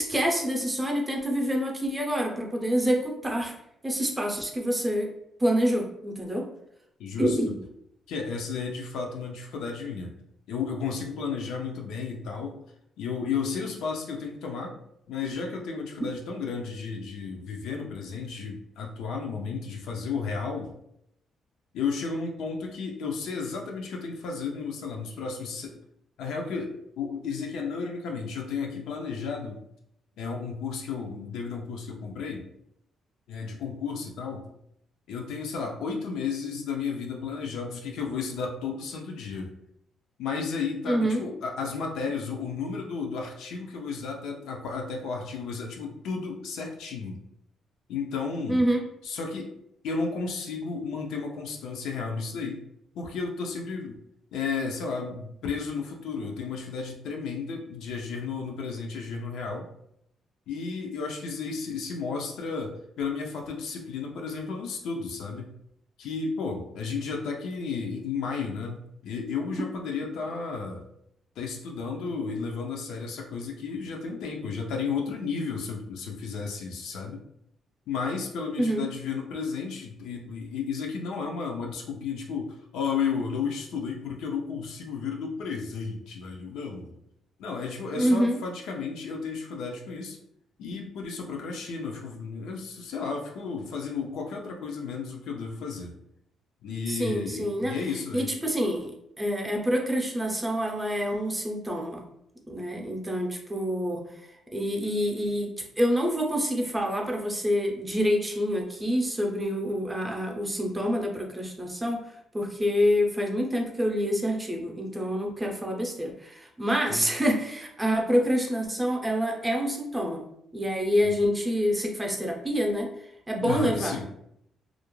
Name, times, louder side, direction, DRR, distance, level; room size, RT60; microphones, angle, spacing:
voice 1, 0.0-3.5 3.8-5.1 5.4-6.5 7.2-7.5 40.8-41.2 48.5-48.8 78.6-78.9 87.9-88.4 96.9-97.7 98.1-102.0 102.5-104.0 104.5-112.0 112.3-120.2 120.5-122.9 123.3-124.0, equal, 15° right, 1 dB, 0.5 m, -27 dB
voice 2, 7.0-7.5 8.1-10.1 10.5-12.6 13.0-14.8 15.1-20.7 21.7-25.8 26.2-29.6 30.2-32.5 33.3-34.5 35.1-39.5 40.2-47.2 47.9-48.6 49.0-49.5 49.8-52.6 52.9-54.0 54.3-59.7 60.5-65.5 66.0-70.8 71.4-77.2 77.9-86.9 87.4-90.2 90.6-95.9 96.6-98.3 116.9-117.1 121.0-121.1 123.4-124.0, left 5 dB, 80° left, 1 dB, 0.5 m, -33 dB
2.4 x 2.0 x 3.0 m, 0.75 s
cardioid pair, 90°, 0 cm